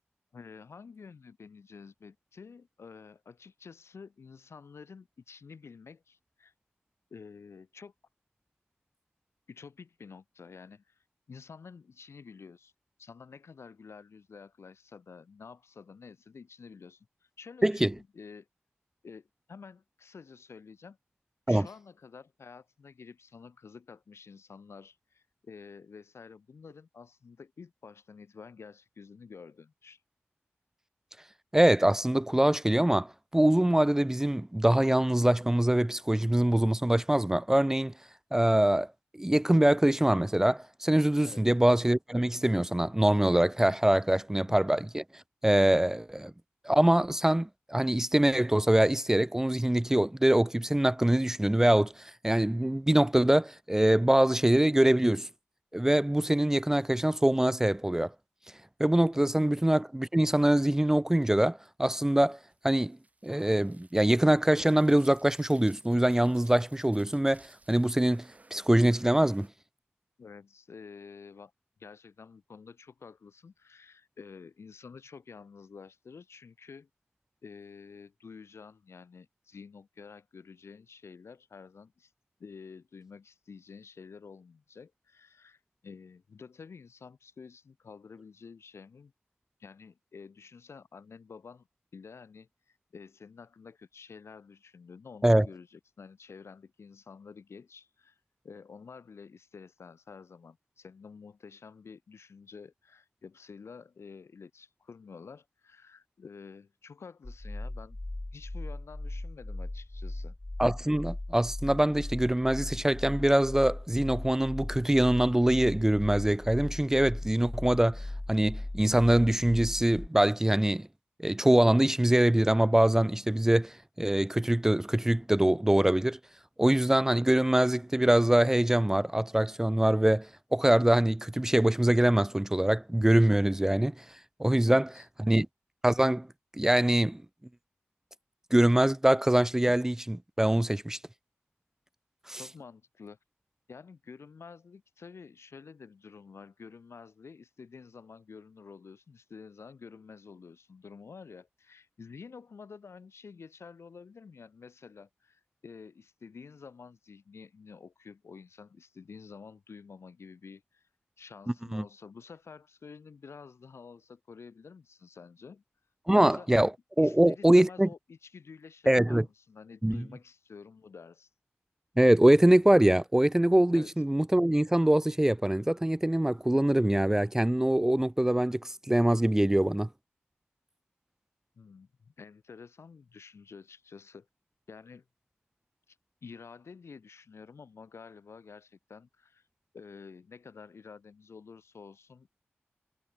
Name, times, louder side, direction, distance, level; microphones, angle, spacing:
voice 1, 0.3-6.5 7.1-7.9 9.5-11.0 11.3-12.7 13.0-18.5 19.0-21.0 21.5-30.0 41.2-41.5 70.2-71.5 71.8-76.9 77.4-82.1 82.4-89.1 89.6-91.7 91.9-98.2 98.4-108.0 108.3-110.3 134.6-135.0 142.4-143.2 143.7-160.9 161.2-165.6 166.1-166.5 167.0-171.3 173.7-173.9 181.6-184.3 184.7-185.0 185.9-186.0 186.2-189.4 189.7-192.3, left 5 dB, 85° left, 7.6 m, -50 dB
voice 2, 31.5-37.9 38.3-38.9 39.2-46.3 46.6-55.3 55.7-58.1 58.8-62.4 62.6-63.0 63.2-69.5 95.2-95.5 110.6-120.9 121.2-126.2 126.6-134.0 134.4-134.9 135.3-135.5 135.8-136.3 136.6-137.2 138.5-141.0 142.3-142.4 161.7-161.8 166.1-166.7 167.0-167.9 168.9-169.3 169.8-170.0 172.0-179.9, right 1 dB, 10° right, 0.5 m, -24 dB
sound 1, 62.5-69.5, right 2 dB, 35° right, 6.7 m, -59 dB
sound 2, 107.2-120.1, left 2 dB, 20° left, 0.8 m, -38 dB
wide cardioid pair, 105°, 4 cm